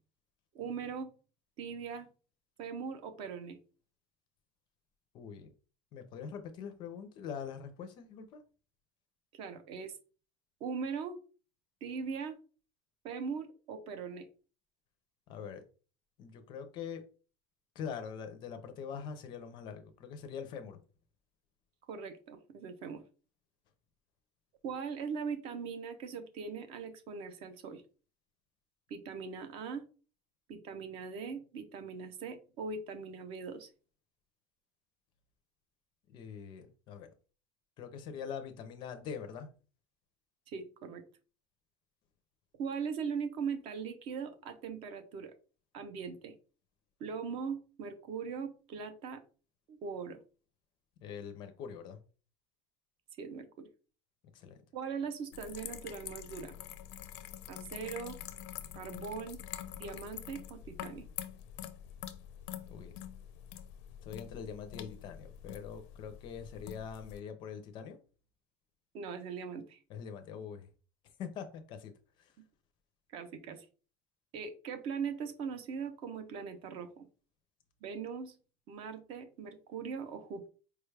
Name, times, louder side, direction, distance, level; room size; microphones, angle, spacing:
voice 1, 0.5-1.1 1.6-2.1 2.6-3.6 9.3-9.9 10.6-11.2 11.8-12.4 13.0-14.3 21.9-23.0 24.6-27.8 28.9-29.9 30.5-33.7 40.5-41.0 42.5-45.3 45.7-46.3 47.0-49.2 49.7-50.2 53.2-53.7 54.7-56.5 57.5-58.2 58.8-59.4 59.8-61.1 68.9-69.8 73.1-73.7 74.3-77.1 77.8-78.3 78.7-80.5, right 6 dB, 40° right, 0.5 m, -40 dB
voice 2, 5.1-5.5 5.9-8.4 15.3-15.6 16.2-17.0 17.8-20.8 36.1-37.1 37.8-39.5 51.0-52.0 54.3-54.6 62.7-63.0 64.0-68.0 69.9-70.7 71.2-71.9 72.2-72.3, left 7 dB, 30° left, 0.4 m, -43 dB
sound 1, 55.3-67.2, left 11 dB, 90° left, 0.5 m, -46 dB
4.6 x 2.3 x 3.2 m
cardioid pair, 180°, 15 cm